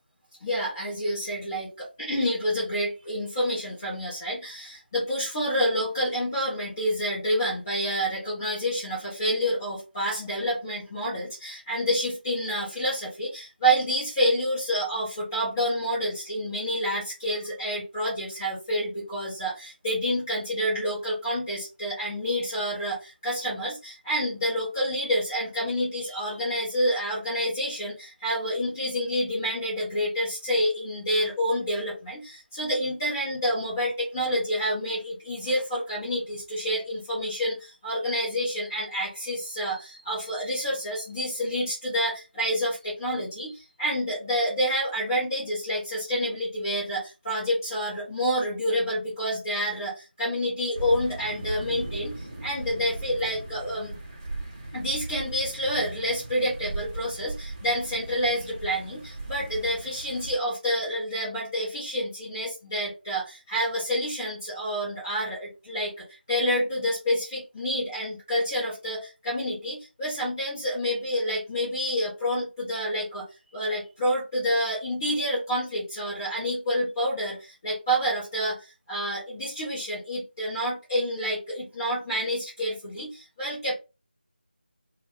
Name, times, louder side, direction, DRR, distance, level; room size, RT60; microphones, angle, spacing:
voice 1, 0.4-54.0 54.7-73.3 73.5-83.7, equal, 20° left, -7 dB, 0.7 m, -28 dB
sound 1, 50.7-60.3, right 2 dB, 20° right, 0.5 m, -38 dB
2.1 x 2.1 x 3.3 m, 0.28 s
figure-of-eight pair, 165°, 6 cm